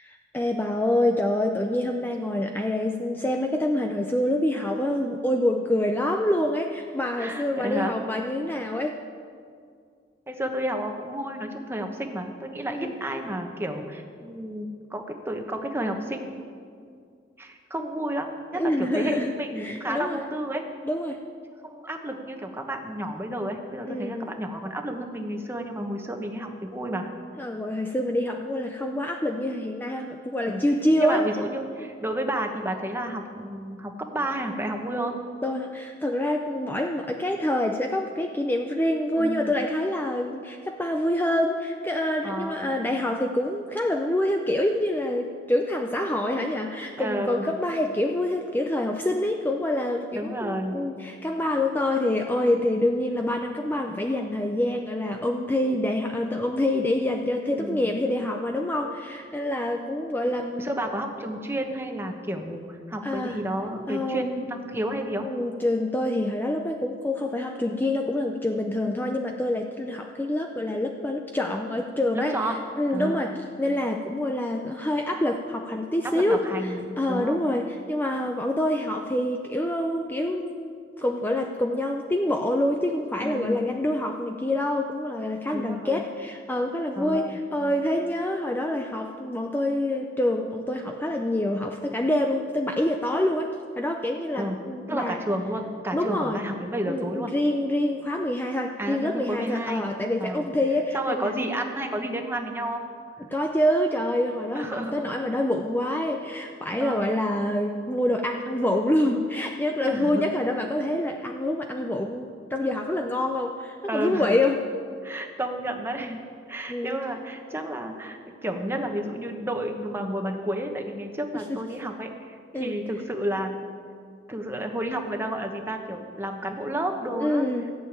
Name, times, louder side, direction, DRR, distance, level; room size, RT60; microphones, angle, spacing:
voice 1, 0.0-9.0 12.7-12.9 18.5-19.3 19.6-20.2 20.8-21.2 23.9-24.3 27.4-31.2 35.4-60.7 63.0-63.4 63.9-64.4 65.2-73.3 73.6-95.2 95.9-96.4 96.9-101.4 103.3-114.6 116.7-117.0 121.3-121.6 122.5-122.8 127.2-127.7, left 1 dB, 10° left, 3 dB, 0.5 m, -26 dB
voice 2, 7.2-8.0 10.3-16.4 17.4-18.3 18.5-20.6 21.6-27.1 30.5-30.6 31.0-35.2 39.2-39.5 42.2-42.7 47.0-47.6 50.1-50.8 57.5-58.0 60.6-65.3 72.1-72.6 72.9-73.2 76.0-77.4 83.2-83.6 85.5-86.0 87.0-87.4 94.3-94.6 94.9-97.3 98.8-99.9 100.2-100.5 100.9-102.8 103.2-103.3 104.5-104.9 106.8-107.1 109.9-110.2 113.9-114.4 115.0-123.5 124.3-127.5, right 1 dB, 15° right, 4 dB, 1.1 m, -31 dB
14.5 x 6.7 x 8.9 m, 2.2 s
head